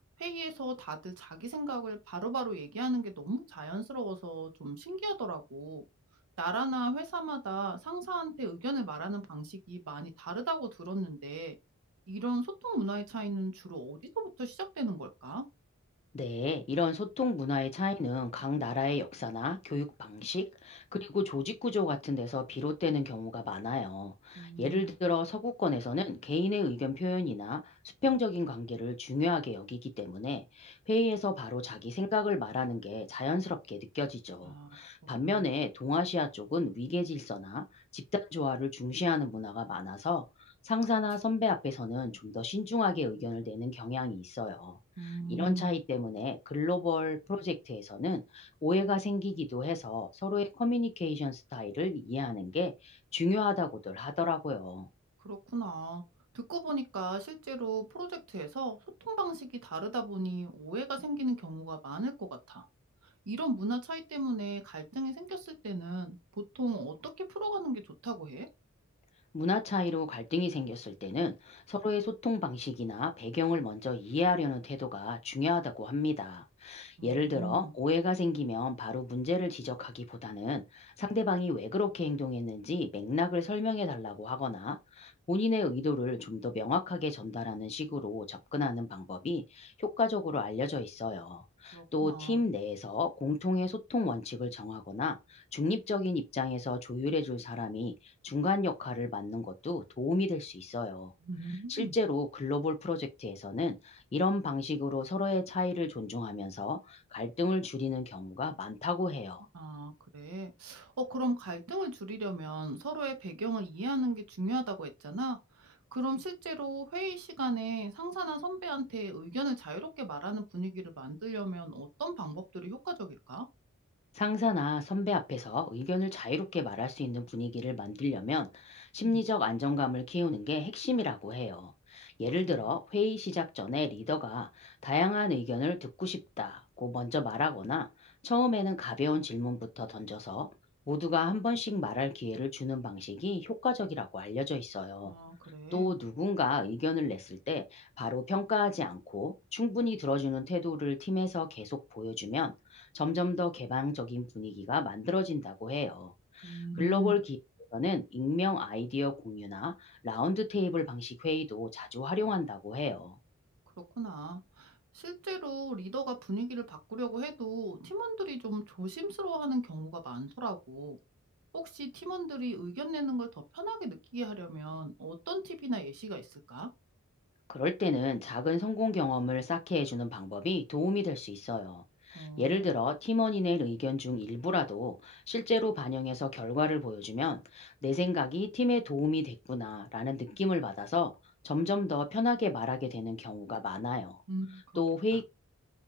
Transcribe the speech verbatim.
회의에서 다들 자기 생각을 바로바로 얘기하는 게 너무 자연스러워서 좀 신기하더라고. 나라나 회사마다 상사한테 의견을 말하는 방식이 많이 다르다고 들었는데, 이런 소통 문화의 차이는 주로 어디서부터 시작되는 걸까? 네, 이런 소통 문화의 차이는 각 나라의 역사나 교육 방식, 그리고 조직 구조 같은 데서 비롯되는 경우가 많아요. 예를 음, 들어 서구권에서는 개인의 의견 표현이나 수평적인 관계를 중요하게 여기기 때문에 회의에서 바로 자기 생각을 말하는 게 자연스럽게 느껴지죠. 아, 그래. 반면에 동아시아 쪽은 위계 질서나 집단 조화를 중시하는 문화가 많아서 상사나 선배 앞에서는 좀 더 신중하게 의견을 내는 경향이 있어요. 이런 음. 차이 때문에 글로벌 프로젝트에서는 오해가 생기기도 해서 서로의 커뮤니케이션 스타일을 이해하는 게 중요하다고들 하더라고요. 그렇구나. 듣고 보니까 실제로 프로젝트에서 소통 방식이 다르다 보니 오해가 생기는 경우가 많을 것 같아. 이런 문화 차이 때문에 갈등이 생겼을 때는 보통 어떻게 풀어가는 게 좋다고 해? 문화 차이로 갈등이 생겼을 때는 서로의 소통 방식이나 배경을 먼저 이해하려는 태도가 중요하다고 합니다. 예를 들어, 음, 오해가 생기면 바로 문제를 지적하기보다는 상대방이 왜 그렇게 행동했는지 맥락을 설명해 달라고 하거나 본인의 의도를 좀 더 명확하게 전달하는 식으로 접근하는 방법이 효과적으로 알려져 있어요. 또 그렇구나. 팀 내에서 공통의 소통 원칙을 정하거나 중립적인 입장에서 조율해 줄 사람이 중간 역할을 맡는 것도 도움이 될 수 있어요. 음, 실제로 글로벌 프로젝트에서는 이런 방식으로 서로의 차이를 존중하면서 갈등을 줄이는 경우가 많다고 해요. 아, 그래. 어, 그럼 갈등을 줄이려면 서로의 배경을 이해하는 게 중요하다고 했잖아. 그럼 실제로 회의 시간에 상사나 선배한테 의견을 자유롭게 말하는 분위기를 만들려면 어떤 방법들이 효과적일까? 상사나 선배 앞에서 의견을 자유롭게 말할 수 있는 분위기를 만들려면 음. 심리적 안정감을 키우는 게 핵심이라고 해요. 예를 들어 회의 시작 전에 리더가 다양한 의견을 듣고 싶다고 먼저 말하거나 처음에는 가벼운 질문부터 던져서 모두가 한 번씩 말할 기회를 주는 방식이 효과적이라고 알려져 있어요. 아, 그래. 또 누군가 의견을 냈을 때 바로 평가하지 않고 충분히 들어주는 태도를 팀에서 계속 보여주면 점점 더 개방적인 분위기가 만들어진다고 해요. 글로벌 음. 기업에서는 익명 아이디어 공유나 라운드 테이블 방식 회의도 자주 활용한다고 해요. 그렇구나. 실제로 리더가 분위기를 바꾸려고 해도 팀원들이 좀 조심스러워하는 경우가 많더라고. 혹시 팀원들이 의견 내는 걸 더 편하게 느끼게 하려면 어떤 팁이나 예시가 있을까? 그럴 때는 작은 성공 경험을 쌓게 해주는 방법이 도움이 될 수 있어요. 예를 어, 들어 팀원이 낸 의견 중 일부라도 실제로 반영해서 결과를 보여주면 내 생각이 팀에 도움이 됐구나라는 느낌을 받아서 점점 더 편하게 말하게 되는 경우가 많아요. 음, 또 회의 그렇겠다.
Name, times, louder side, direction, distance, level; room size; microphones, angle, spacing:
voice 1, 0.2-5.8 6.4-11.5 12.1-15.5 24.4-24.9 34.4-34.7 35.2-35.4 45.0-45.7 55.2-56.0 56.3-62.7 63.3-68.5 77.0-77.7 91.7-92.4 101.2-101.9 109.5-123.5 129.0-129.2 132.4-132.7 145.0-145.9 156.4-157.1 164.0-171.0 171.5-176.7 182.1-182.7 194.3-194.6, right 2 dB, 80° right, 0.6 m, -36 dB
voice 2, 16.1-27.7 28.0-40.2 40.6-54.9 69.3-97.9 98.2-101.1 101.7-109.5 124.2-140.5 140.9-145.1 145.7-157.4 157.7-163.2 177.5-191.1 191.4-194.2 194.8-195.2, left 3 dB, 30° left, 0.3 m, -32 dB
2.5 x 2.3 x 2.8 m
head